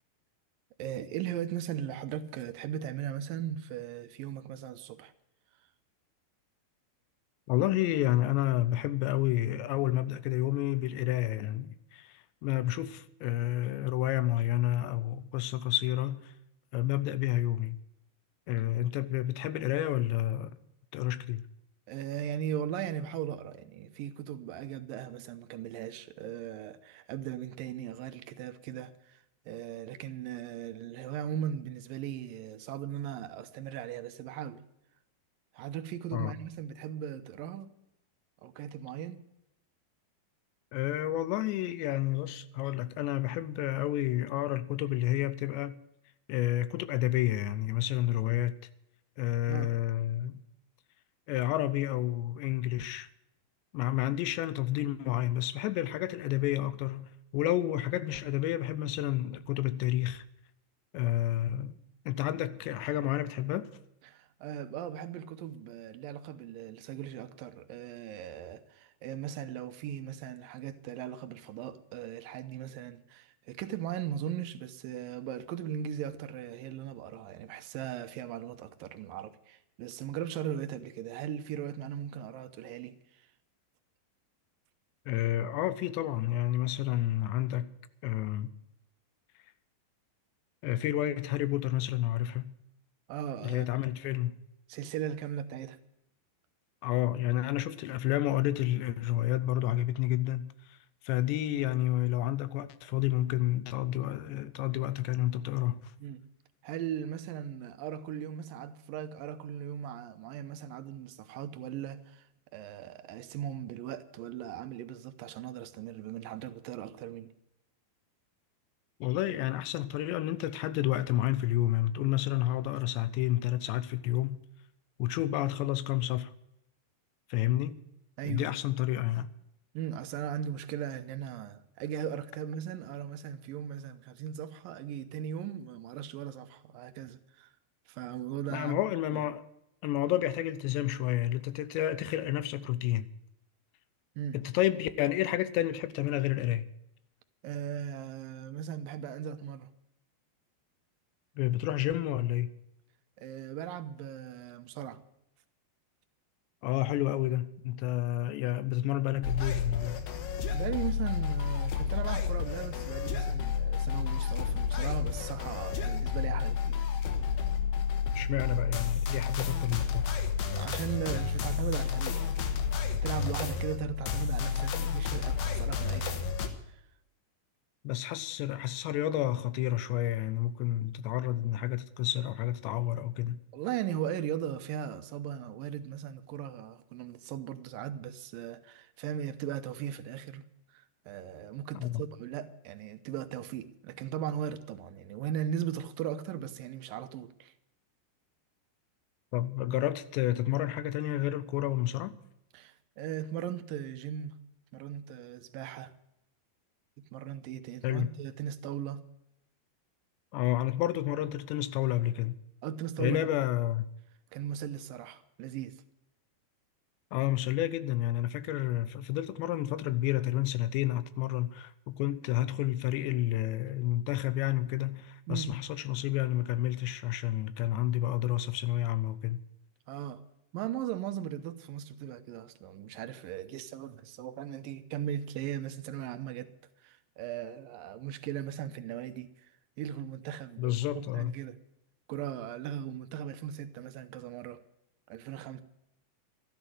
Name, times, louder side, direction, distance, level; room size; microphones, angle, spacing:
voice 1, 0.8-5.1 21.9-34.6 35.5-37.7 38.4-39.2 49.5-49.7 64.0-83.2 93.1-93.7 94.7-95.8 106.0-106.2 106.6-112.3 112.5-117.3 128.2-128.5 129.7-137.5 137.9-138.9 139.1-139.2 144.2-144.4 147.4-149.7 153.2-155.0 160.2-166.8 170.6-172.5 172.9-176.2 176.7-176.8 183.5-190.4 190.7-197.5 202.5-204.4 204.7-205.9 207.0-209.0 212.6-213.4 214.3-215.8 225.3-225.5 229.9-230.2 230.5-236.5 236.8-239.5 239.8-241.6 242.1-244.6 245.1-245.6, right 10 dB, 75° right, 2.1 m, -38 dB
voice 2, 7.5-12.1 12.4-16.3 16.7-17.8 18.5-20.6 20.9-21.4 36.1-36.3 40.7-45.8 46.3-48.6 49.2-50.4 51.3-53.1 53.7-60.2 60.9-61.8 62.1-63.7 85.1-87.7 88.0-88.5 90.6-92.5 93.4-94.4 96.8-100.5 101.0-105.9 119.0-124.4 125.0-126.3 127.3-127.8 128.2-129.3 138.5-139.4 139.8-143.1 144.3-146.7 151.4-152.5 156.6-160.0 168.2-170.0 177.8-183.4 191.7-192.0 199.3-202.2 207.8-208.1 210.3-212.4 213.0-213.9 217.1-229.4 240.6-241.3, left 14 dB, 90° left, 2.9 m, -30 dB
sound 1, 159.2-176.5, left 7 dB, 75° left, 3.2 m, -31 dB
13.5 x 10.5 x 7.8 m
omnidirectional pair, 5.0 m